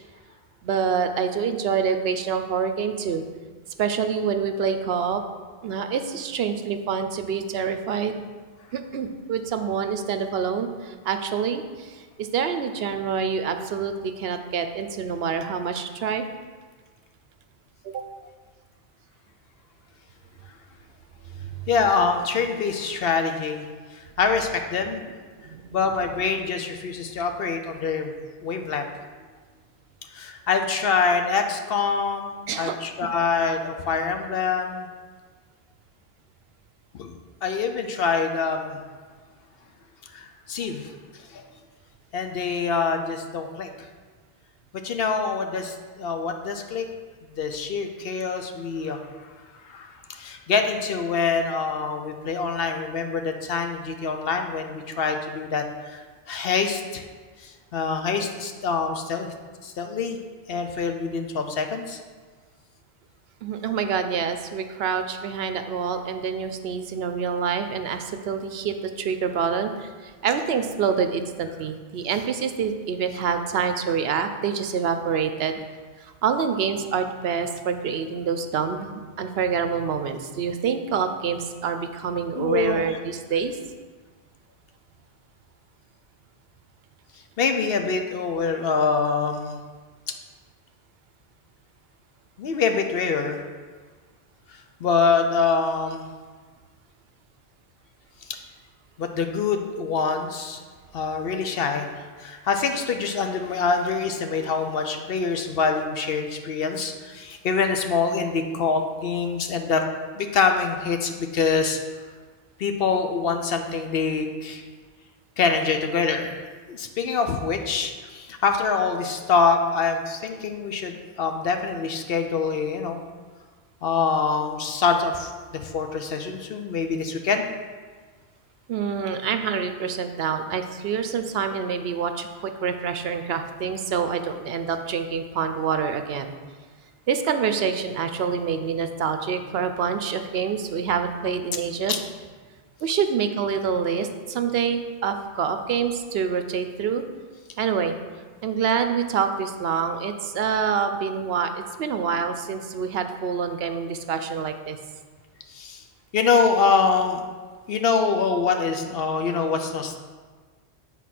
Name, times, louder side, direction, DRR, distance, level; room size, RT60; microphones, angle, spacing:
voice 1, 0.6-3.2 3.8-5.2 5.6-8.2 8.7-16.3 17.8-18.0 25.5-26.0 32.5-33.1 63.4-75.6 76.0-83.6 128.7-136.3 137.1-141.9 142.8-147.0 147.6-147.9 148.4-154.8, right 6 dB, 70° right, 8 dB, 0.8 m, -26 dB
voice 2, 21.7-23.7 23.9-25.0 25.7-28.9 30.1-34.9 36.9-38.8 40.1-40.9 41.3-41.4 42.1-43.7 44.8-46.9 47.2-49.0 49.7-56.0 56.3-57.0 57.4-59.3 59.6-60.2 60.5-62.0 82.3-82.9 87.4-89.6 90.1-90.2 92.4-93.4 94.8-96.1 98.3-98.4 99.0-100.6 100.9-109.8 110.1-111.8 112.6-114.6 115.4-116.4 116.7-123.0 123.8-127.5 141.9-142.0 155.5-155.8 156.1-157.2 157.7-160.0, left 5 dB, 70° left, 5 dB, 0.9 m, -25 dB
8.3 x 3.9 x 5.9 m, 1.5 s
omnidirectional pair, 1.1 m